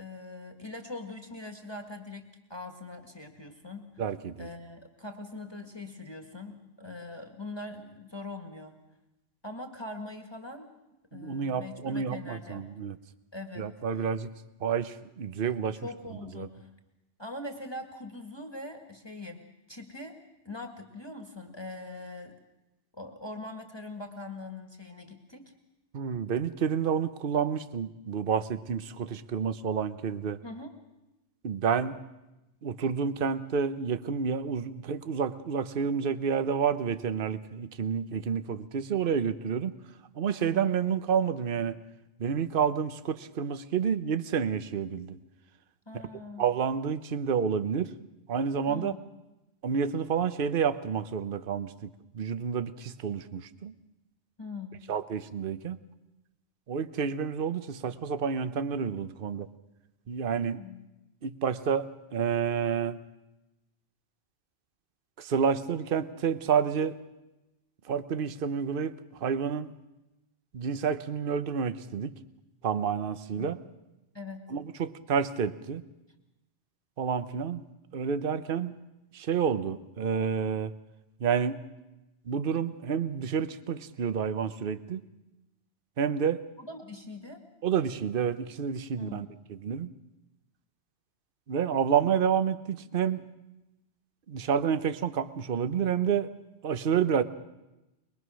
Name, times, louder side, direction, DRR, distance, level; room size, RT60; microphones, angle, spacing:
voice 1, 0.0-4.0 4.4-8.8 9.4-10.7 11.1-12.7 13.3-13.7 13.9-14.1 15.8-16.7 17.2-19.4 19.7-20.2 20.5-22.4 22.9-25.5 30.4-30.8 40.4-40.7 45.9-46.4 48.7-49.0 54.4-54.8 60.6-60.9 73.4-73.5 74.1-74.5 86.6-87.4 89.0-89.3, left 2 dB, 20° left, 5 dB, 1.7 m, -42 dB
voice 2, 4.0-4.5 11.1-13.0 13.6-14.3 14.6-15.8 16.4-16.5 25.9-30.4 31.4-32.0 32.6-39.7 40.2-41.8 42.2-45.2 46.4-47.9 48.3-48.9 49.6-51.9 52.1-53.7 54.9-55.8 56.7-59.5 60.1-60.6 61.2-61.8 62.1-63.0 65.2-67.0 67.9-69.7 70.5-72.1 72.6-73.6 74.5-75.8 77.0-77.6 77.9-78.7 79.1-80.7 81.2-81.6 82.3-85.0 86.0-86.4 87.6-89.9 91.5-93.2 94.3-96.3 96.6-97.2, right 7 dB, 50° right, 12 dB, 1.0 m, -29 dB
22.5 x 22.0 x 6.3 m, 0.97 s
omnidirectional pair, 1.2 m